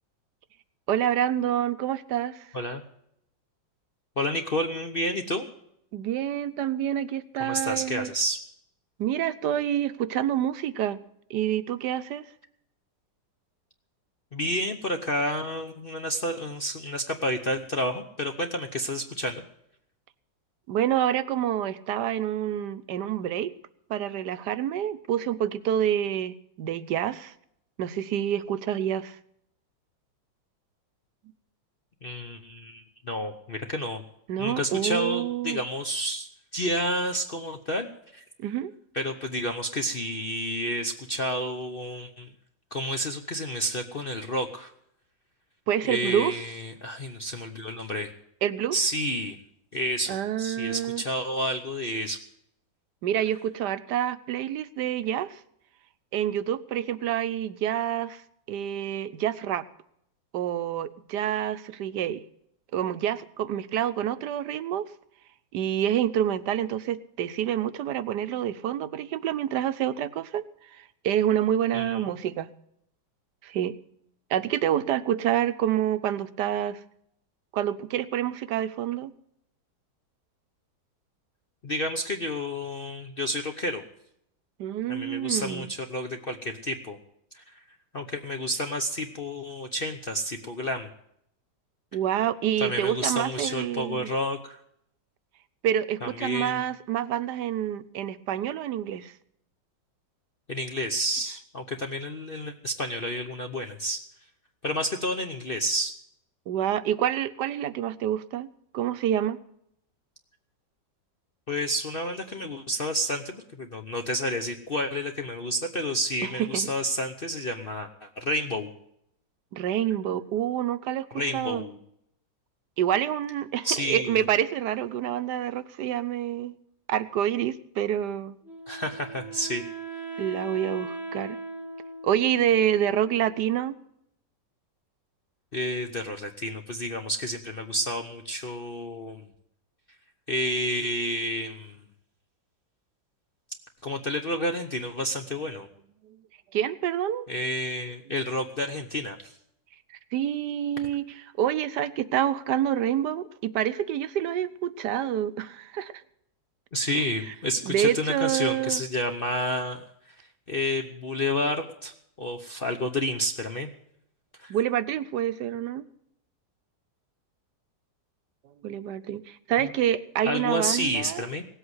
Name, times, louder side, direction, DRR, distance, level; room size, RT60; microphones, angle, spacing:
voice 1, 0.9-2.5 5.9-8.2 9.0-11.0 11.3-12.2 20.7-23.5 23.9-27.3 27.8-29.2 34.3-35.6 38.4-38.7 45.7-46.3 48.4-48.8 50.1-51.0 53.0-55.4 56.1-58.2 58.5-59.6 60.3-62.2 62.7-64.9 65.5-70.4 70.8-72.5 73.4-73.7 74.3-76.8 77.5-79.1 84.6-85.7 91.9-94.1 95.6-99.1 106.5-108.5 108.7-109.4 116.2-116.7 119.5-121.1 121.3-121.6 122.8-126.5 126.9-128.4 130.2-131.4 132.0-133.8 146.5-147.3 150.1-155.9 156.9-157.3 157.6-158.8 164.5-165.9 168.6-171.2, right 10 dB, 70° right, 13 dB, 1.2 m, -27 dB
voice 2, 4.2-5.5 7.4-8.4 14.3-19.4 32.0-34.0 34.4-38.2 38.9-42.3 42.7-44.7 45.9-48.1 48.7-49.4 49.7-52.2 71.7-72.0 81.6-83.8 84.9-87.0 87.3-87.4 87.9-90.9 92.6-94.6 96.0-96.6 100.5-104.0 104.6-105.9 111.5-118.7 121.2-121.8 123.6-124.2 128.7-129.6 135.5-139.2 140.3-141.8 143.8-145.7 147.3-149.3 156.7-159.8 160.5-161.9 162.2-163.7 164.4-164.6 170.2-171.4, equal, 40° left, 5 dB, 0.8 m, -30 dB
Wind instrument woodwind instrument, 128.4-133.5, right 3 dB, ahead, 1.4 m, -39 dB
18.0 x 8.2 x 7.9 m, 0.74 s
omnidirectional pair, 2.0 m